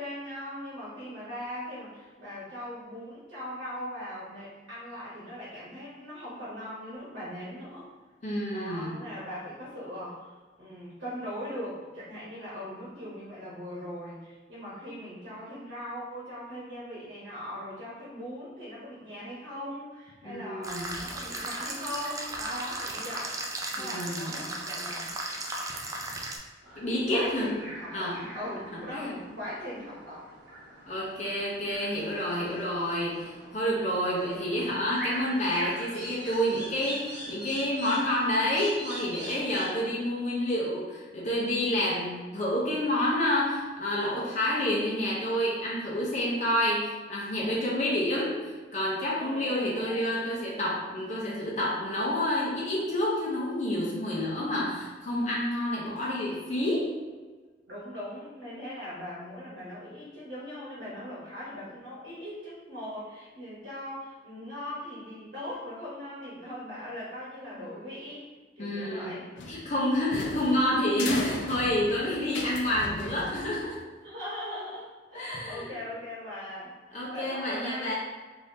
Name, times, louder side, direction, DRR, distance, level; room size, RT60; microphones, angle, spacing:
voice 1, 0.0-7.8 8.5-25.1 27.1-30.3 49.2-50.1 57.7-68.3 68.6-69.3 74.0-77.9, left 1 dB, 85° right, -8 dB, 1.1 m, -40 dB
voice 2, 8.2-8.9 20.2-20.8 23.8-24.4 26.8-27.5 27.9-28.3 28.7-29.1 30.9-56.9 68.6-69.1 69.5-73.8 75.1-75.7 76.9-77.9, left 1 dB, 40° left, -5 dB, 0.6 m, -29 dB
sound 1, 20.6-26.4, right 2 dB, 20° right, 0.3 m, -36 dB
sound 2, 26.6-39.9, right 1 dB, 65° right, 1.2 m, -43 dB
sound 3, 69.4-73.8, left 3 dB, 80° left, 0.4 m, -37 dB
3.5 x 2.6 x 2.6 m, 1.4 s
head